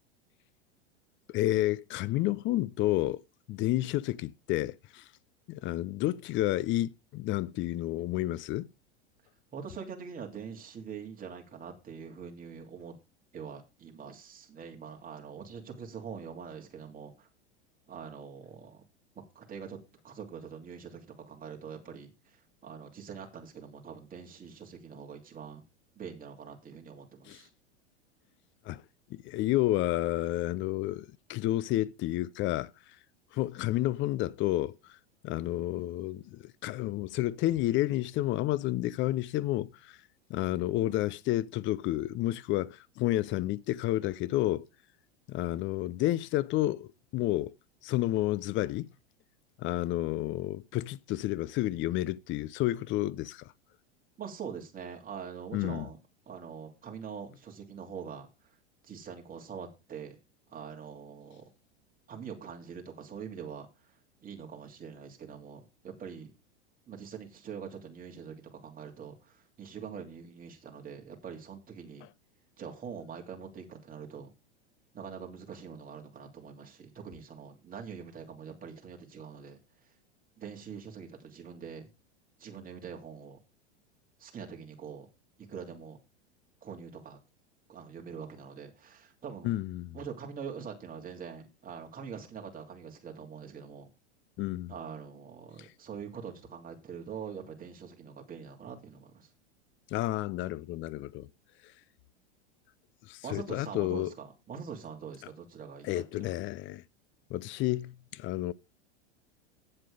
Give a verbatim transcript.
えー紙の本と電子書籍って、あどっちがいいなんていうのを思います？私は基本的には電子でいいんじゃないかなっていうふうに思ってはいますね。今、あの、私は直接本を読まないですけども、あの、まあ、家庭がちょっと、家族がちょっと入院した時とか考えると、やっぱり、あの、実際にあったんですけども、多分電子書籍の方が一番便利なのかなっていうふうに思ってます。あ、要は、あの、機動性っていうか、ほ紙の本だと、あの、かそれを手に入れるにしても、アマゾンで買うにしても、あの、オーダーして届く、もしくは本屋さんに行って買うだけど、あの、電子だと、もう、そのままズバリ、あの、ポチッとすればすぐに読めるっていう、そういうことですか？まあそうですね。あの、もうん。ちろん、あの、紙の書籍の方が実際にこう触って、あの、紙を感じるとかそういう意味ではいいのかもしれないですけども、やっぱり、まあ実際に父親がちょっと入院した時とか考えると、にしゅうかんぐらい入入院してたので、やっぱりその時に、じゃあ本を毎回持っていくかってなると、なかなか難しいものがあるのかなと思いますし、特にその何を読みたいかもやっぱり人によって違うので、電子書籍だと自分で自分の読みたい本を好きな時にこう、いくらでも購入とか、あの読めるわけなので、多分、うん。もちろん紙の良さっていうのは全然、あの、紙が好きな方は紙が好きだと思うんですけども、うん。あの、そういうことをちょっと考えてると、やっぱり電子書籍の方が便利なのかなっていうのを思います。ああ、なるほど、なるほど。それと、あ正俊さんはどうですと、か？正俊さんはどうですか？どちらがいいえーっとかっていうのは。ね、私、あの、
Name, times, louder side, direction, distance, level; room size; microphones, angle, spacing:
voice 1, 1.3-3.2 3.5-5.0 5.5-8.7 27.3-27.4 28.7-28.8 29.1-32.7 33.3-34.8 35.2-40.0 40.3-44.7 45.3-47.5 47.8-48.9 49.6-53.4 55.5-55.9 89.4-90.0 94.4-94.7 99.9-101.3 103.1-104.1 105.8-106.8 107.3-108.5, left 15 dB, 35° left, 0.6 m, -30 dB
voice 2, 9.5-12.9 13.3-17.3 17.9-18.8 19.1-19.8 20.0-25.6 25.9-27.5 54.2-56.0 56.3-58.3 58.8-60.2 60.5-61.5 62.1-63.7 64.2-66.3 66.9-72.1 72.6-74.3 74.9-79.6 80.4-81.9 82.4-83.4 84.2-85.1 85.4-86.0 86.6-87.2 87.7-89.6 89.9-93.9 94.7-99.3 103.2-106.3, right 6 dB, 25° right, 3.0 m, -44 dB
9.0 x 7.6 x 4.9 m
hypercardioid pair, 100°, 33 cm